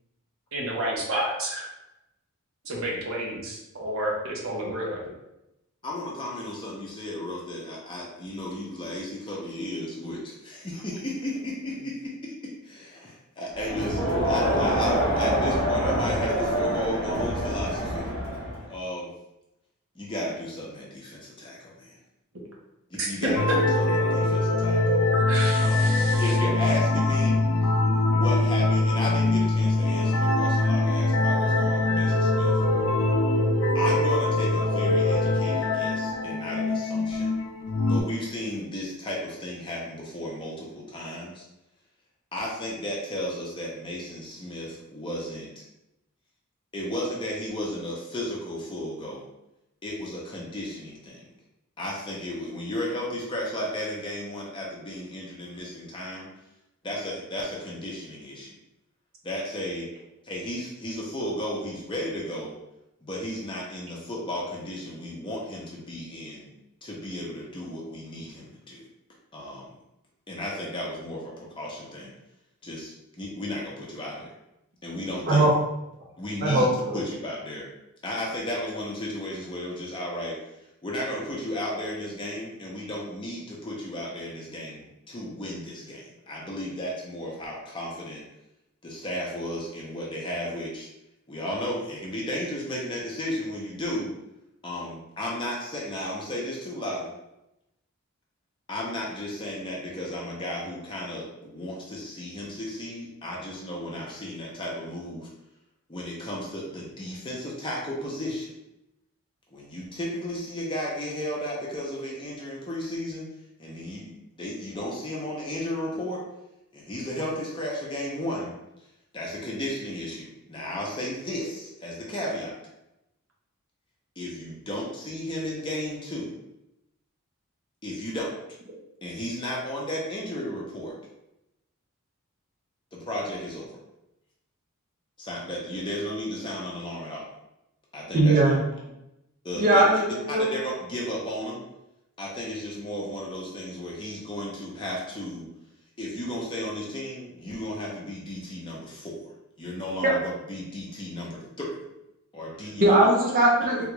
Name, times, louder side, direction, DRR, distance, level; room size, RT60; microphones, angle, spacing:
voice 1, 0.5-1.7 2.7-5.0 23.0-23.1 25.3-26.2, right 1 dB, 60° right, -3 dB, 0.9 m, -30 dB
voice 2, 5.8-18.1 18.7-19.1 20.0-22.0 22.9-25.0 25.6-27.4 28.1-32.6 33.7-37.3 37.9-41.4 42.3-45.5 46.7-49.2 49.8-51.3 51.8-56.3 56.8-58.6 59.2-59.9 60.2-62.5 63.0-66.5 66.8-68.8 69.3-69.7 70.3-72.1 72.6-74.3 74.8-75.5 76.2-76.7 76.9-77.7 78.0-80.4 80.8-88.2 88.8-90.9 91.3-94.1 94.6-97.1 98.7-105.3 105.9-108.5 109.5-113.3 113.6-116.2 116.7-118.5 119.1-122.5 124.2-126.3 127.8-128.3 129.0-131.0 132.9-133.8 135.2-137.3 137.9-138.6 139.4-139.9 140.3-141.6 142.2-145.5 146.0-149.3 149.6-151.9 152.3-153.1 153.8-153.9, left 1 dB, 20° left, -3 dB, 0.6 m, -34 dB
Crowd, 13.5-18.7, equal, 90° right, 1.4 m, -26 dB
sound 1, 23.4-38.0, left 2 dB, 60° left, 0.4 m, -23 dB
voice 3, 76.4-77.0 138.1-138.6 139.6-140.5 150.0-150.2 152.8-153.8, right 1 dB, 40° right, -3 dB, 0.6 m, -20 dB
3.6 x 2.3 x 3.0 m, 0.88 s
head